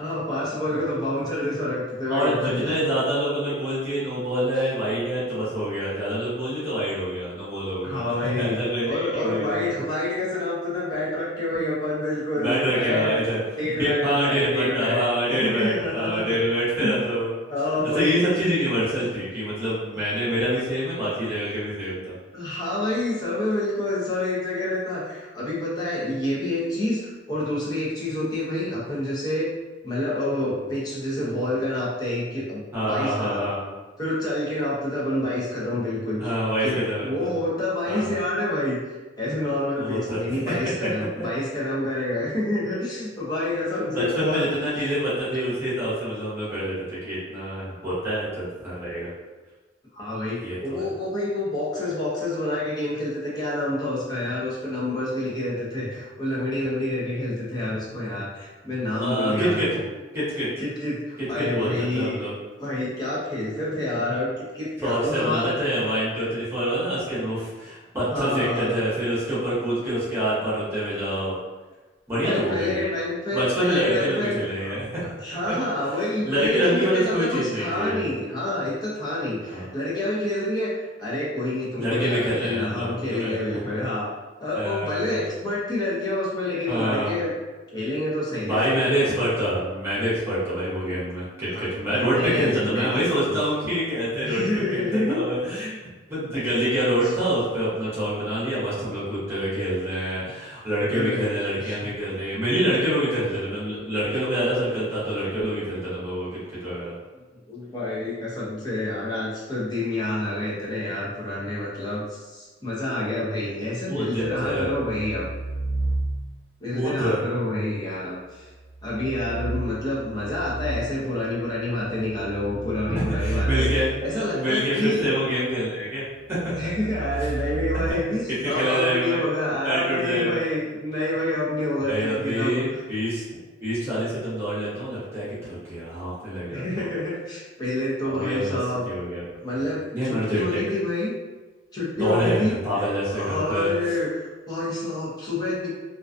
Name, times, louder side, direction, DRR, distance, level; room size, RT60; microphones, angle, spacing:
voice 1, 0.0-2.8 7.8-8.6 8.9-16.2 16.8-17.1 17.5-18.2 20.0-20.1 22.3-29.5 29.8-33.5 34.0-36.3 36.6-38.8 39.2-44.4 49.9-59.9 60.6-62.2 62.6-65.6 68.1-68.8 72.1-74.7 75.0-80.7 81.0-84.1 84.4-87.3 87.7-88.8 91.5-93.0 93.3-93.4 94.2-95.4 100.9-101.2 101.6-101.9 107.5-115.3 116.6-118.5 118.8-125.1 126.5-132.8 136.5-138.8 139.4-141.1 141.7-145.7, left 1 dB, 20° left, -8 dB, 0.6 m, -28 dB
voice 2, 2.1-9.8 12.3-13.4 13.7-17.4 17.8-22.1 30.5-30.6 31.2-31.4 32.7-33.6 36.2-37.3 37.8-38.1 39.8-40.9 43.8-49.1 50.4-50.8 59.0-59.8 60.1-60.5 61.2-62.3 64.8-71.4 72.1-72.8 73.3-75.1 76.2-78.1 79.5-79.7 81.8-83.3 84.5-85.2 86.7-87.1 88.4-95.7 96.1-106.9 113.9-114.8 116.7-117.2 122.9-126.0 126.3-126.7 128.3-129.3 129.6-130.4 131.8-133.2 133.6-136.9 138.0-138.6 138.8-139.4 139.9-140.6 142.0-143.7, equal, 15° right, -11 dB, 0.8 m, -26 dB
sound 1, 114.3-116.6 118.6-121.2 121.9-124.4 126.4-127.9, right 2 dB, 70° right, 0.6 m, -31 dB
2.4 x 2.2 x 2.4 m, 1.2 s
head